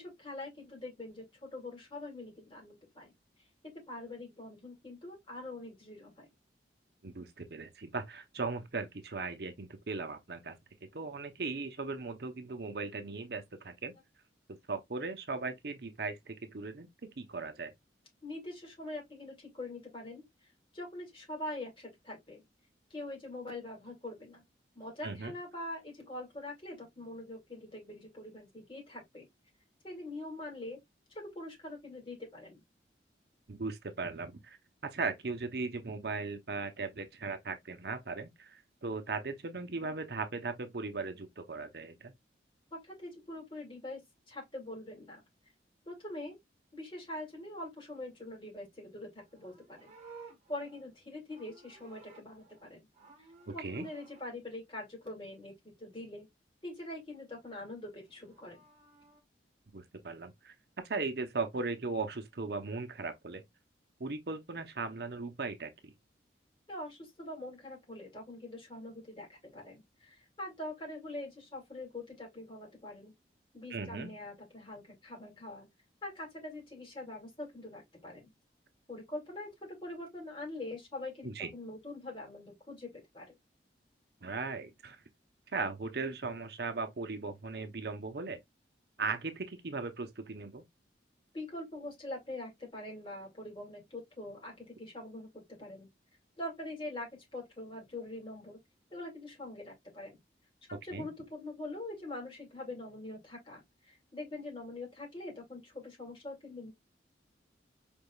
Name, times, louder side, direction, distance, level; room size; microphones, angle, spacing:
voice 1, 0.0-3.1 3.6-6.3 18.2-22.4 22.9-24.4 24.7-29.3 29.8-30.8 31.1-32.6 42.7-44.0 44.3-45.2 45.9-46.4 46.7-49.9 50.5-52.8 53.5-56.3 56.6-58.6 66.7-73.1 73.5-75.7 76.0-78.3 78.9-83.3 91.3-95.9 96.4-98.6 98.9-100.2 100.7-106.7, left 1 dB, 30° left, 2.4 m, -44 dB
voice 2, 7.0-10.6 10.9-13.9 14.7-16.9 17.2-17.7 25.0-25.3 33.5-34.6 34.8-42.1 53.5-53.8 59.7-60.5 60.8-63.4 64.0-65.9 73.7-74.1 81.2-81.5 84.2-85.0 85.5-88.4 89.0-90.6 100.9-101.1, right 4 dB, 60° right, 0.7 m, -38 dB
Livestock farm animals working animals, 49.2-52.7 52.9-54.3 58.0-59.2, right 4 dB, 40° right, 1.4 m, -56 dB
5.2 x 3.5 x 2.3 m
head